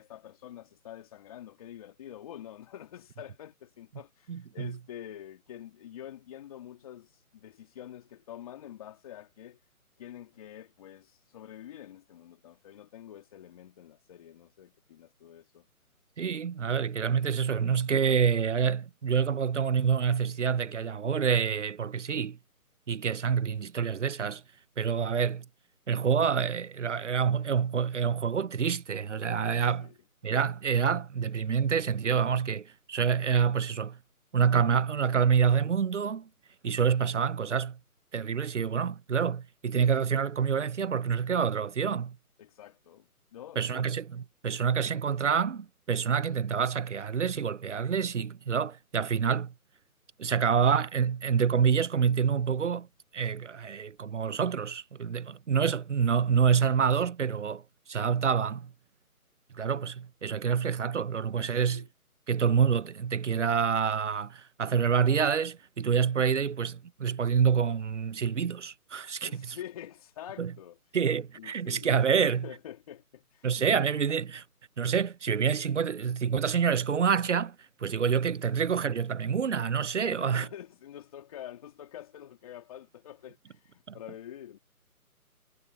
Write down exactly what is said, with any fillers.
esta persona se está desangrando, qué divertido. Uh, no, no necesariamente, sino este, que yo entiendo muchas decisiones que toman en base a que tienen que, pues, sobrevivir en este mundo tan feo, y no tengo ese elemento en la serie. No sé qué opinas tú de eso. Sí, a ver, que realmente es eso, no es que haya- yo tampoco tengo ninguna necesidad de que haya gore, porque sí, y que sangre, ni historias de esas, pero a ver, el juego eh, era, era un, era un jue- era un juego triste, o sea, era, era, era deprimente, en el sentido, vamos, que eso era, pues eso, una calma, una calamidad del mundo, y solo les pasaban cosas terribles, y bueno, claro, y tenía que relacionar con violencia porque no se quedaba otra opción. Exacto. No, Persona que se, persona que se encontraban, persona que intentaba saquearles y golpearles y, claro, y al final se acababa, en- entre comillas, convirtiendo un poco eh, eh, como los otros. De- No es, no, no es armados, pero se adaptaban. Y claro, pues eso hay que reflejarlo. Lo que no puede ser es que todo el mundo te, te quiera hacer barbaridades y tú vayas por ahí de ahí, pues respondiendo con silbidos. Es que, sí, exacto. que- Sí, es sí, que a sí. ver. No sé, a mí me viene- no sé, si me vienen cincuenta cincuenta señores con un hacha, pues digo yo que tendré que coger yo también una, no sé. Sí, nos toca, nos toca hacer lo que haga falta para, para vivir.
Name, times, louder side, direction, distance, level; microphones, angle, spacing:
voice 1, 0.0-9.6 10.0-15.7 29.5-29.9 42.4-43.9 61.5-61.9 69.2-70.8 71.4-71.9 72.2-73.8 80.0-84.6, left 11 dB, 25° left, 2.4 m, -47 dB
voice 2, 4.3-4.8 16.2-22.4 22.9-24.4 24.8-25.5 25.9-29.9 30.2-34.0 34.3-36.3 36.6-37.8 38.1-42.2 43.6-49.5 50.2-52.9 53.1-58.7 59.5-61.9 62.3-69.6 70.4-70.5 70.9-72.5 73.4-74.4 74.8-80.5 83.9-84.0, right 7 dB, 50° right, 0.8 m, -27 dB
figure-of-eight pair, 160°, 45 cm